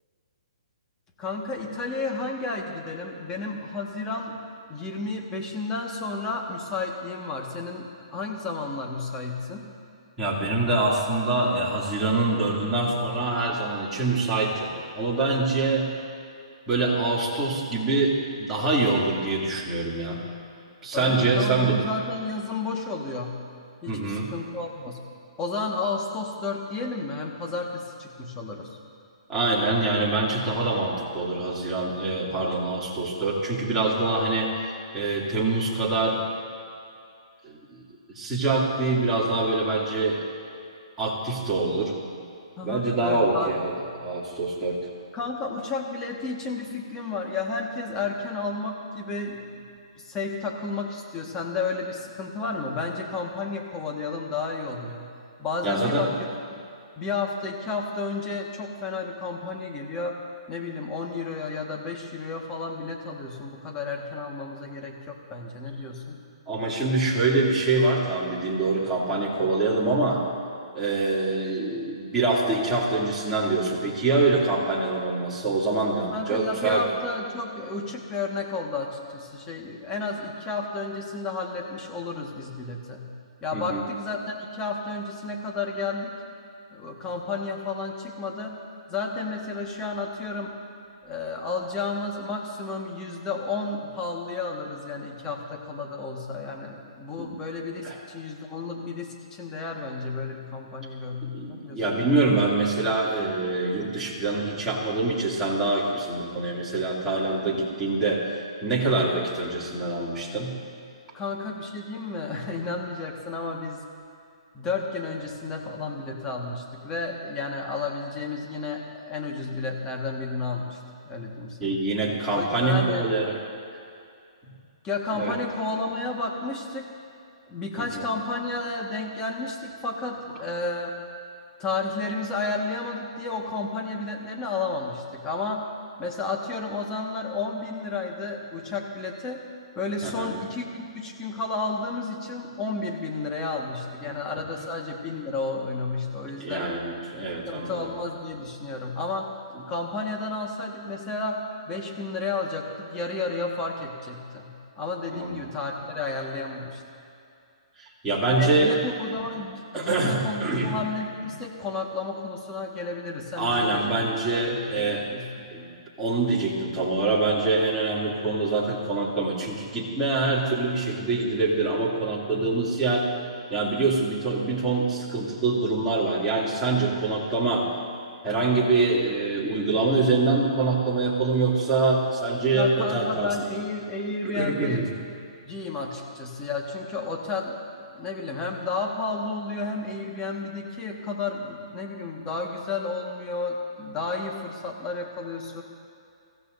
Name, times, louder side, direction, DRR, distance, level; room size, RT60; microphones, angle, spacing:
voice 1, 1.2-4.4 4.7-9.7 20.9-23.4 23.8-25.0 25.4-28.8 42.6-44.1 45.1-49.4 50.0-55.1 55.4-56.1 56.4-56.5 57.0-60.2 60.5-66.2 76.1-83.1 83.4-86.1 86.7-88.5 88.9-90.5 91.0-101.8 111.1-113.8 114.5-120.8 121.0-121.8 122.3-123.1 124.8-126.9 127.5-130.9 131.6-135.6 136.0-139.4 139.7-146.7 147.4-149.3 149.7-151.4 151.7-156.8 158.3-164.0 164.3-165.5 182.5-184.9 185.5-187.6 187.9-195.6, left 3 dB, 20° left, 0 dB, 1.6 m, -32 dB
voice 2, 10.2-15.9 16.7-20.2 20.8-21.8 23.9-24.3 29.3-36.2 37.4-37.8 38.1-40.2 41.0-41.9 42.6-43.7 44.0-44.8 55.6-56.1 66.5-70.2 70.7-76.9 83.5-83.8 97.2-97.3 97.8-97.9 101.2-110.5 121.6-123.4 125.2-125.3 127.8-128.1 140.0-140.3 144.1-144.4 146.4-147.9 155.1-155.4 157.8-158.8 159.7-160.8 163.4-165.0 165.5-165.7 166.0-173.1 173.5-177.7 178.2-183.5 184.2-184.9, right 3 dB, 10° right, -6 dB, 2.7 m, -25 dB
23.5 x 15.5 x 2.7 m, 2.4 s
hypercardioid pair, 145°, 3 cm